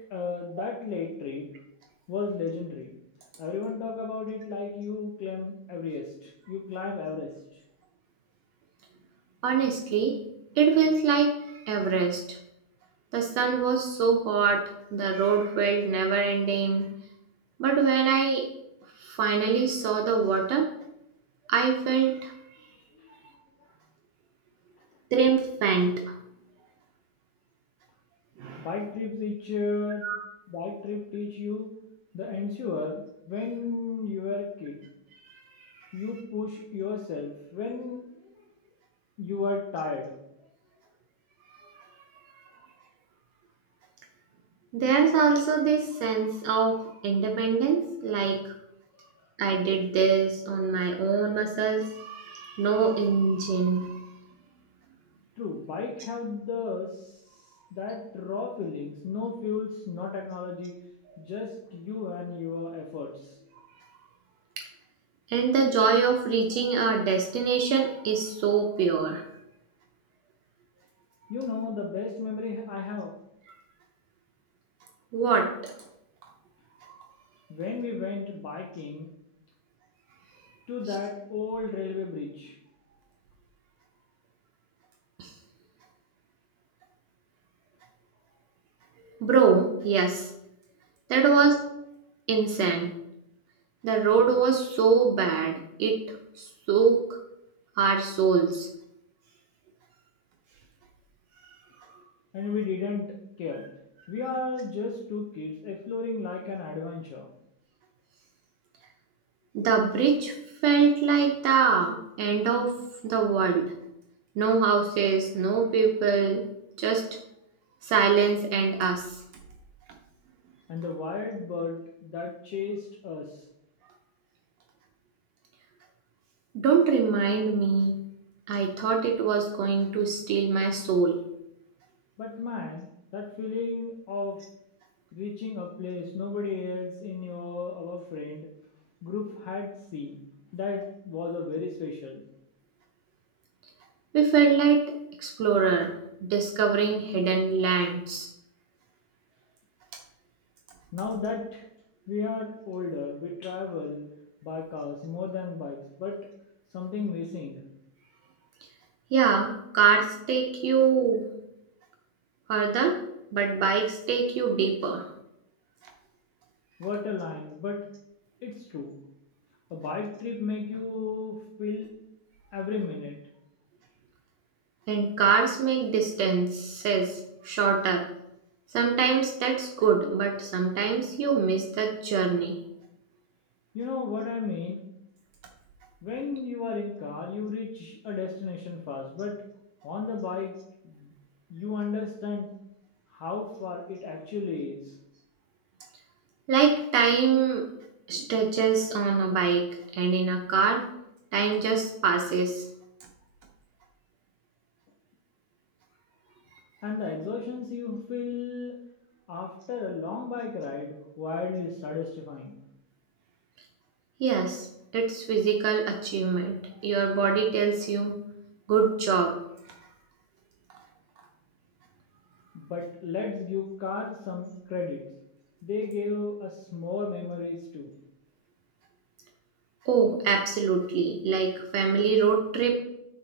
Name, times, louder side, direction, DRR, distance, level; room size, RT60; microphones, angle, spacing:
voice 1, 0.1-1.5 2.1-2.9 3.4-7.6 23.0-23.2 28.6-30.1 30.5-31.7 32.1-34.9 35.9-38.3 39.2-40.2 42.4-42.5 49.0-49.1 55.4-57.4 57.7-60.8 61.2-63.4 71.3-73.1 77.5-79.1 80.7-82.6 91.2-91.3 102.3-103.1 103.4-103.6 104.1-107.3 120.7-123.5 132.2-132.9 133.1-134.4 135.1-138.5 139.0-140.2 140.5-142.2 150.9-151.7 152.1-154.0 154.4-156.2 156.7-157.6 166.8-167.8 168.4-168.9 169.7-171.9 172.5-173.2 183.7-184.8 186.0-189.4 189.8-190.6 190.8-191.1 191.5-192.5 193.1-195.0 206.8-208.8 209.3-212.6 222.5-225.0 225.6-227.9, left 4 dB, 75° left, 1 dB, 1.4 m, -33 dB
voice 2, 9.4-10.2 10.5-12.4 13.1-14.6 14.9-16.9 17.6-18.5 19.0-20.6 21.5-22.3 25.1-26.1 28.4-28.7 30.0-30.2 35.6-35.9 41.6-41.8 44.7-48.5 49.4-54.0 64.6-64.7 65.3-69.2 75.1-75.7 85.2-85.3 89.2-90.3 91.1-91.6 92.3-92.9 93.8-97.2 97.8-98.7 101.8-101.9 109.5-110.4 110.6-112.7 113.0-113.7 114.4-116.4 116.8-117.2 117.8-119.2 126.5-128.0 128.5-131.2 144.1-144.9 145.2-146.0 146.2-148.3 159.1-161.3 162.5-163.0 163.3-165.1 174.9-178.1 178.7-182.6 196.5-197.6 198.1-199.6 199.9-200.8 201.3-202.6 214.2-214.7 214.9-216.6 216.8-218.1 218.7-219.3 229.9-232.8, right 6 dB, 75° right, 2 dB, 1.6 m, -24 dB
8.5 x 5.3 x 3.9 m, 0.81 s
omnidirectional pair, 3.5 m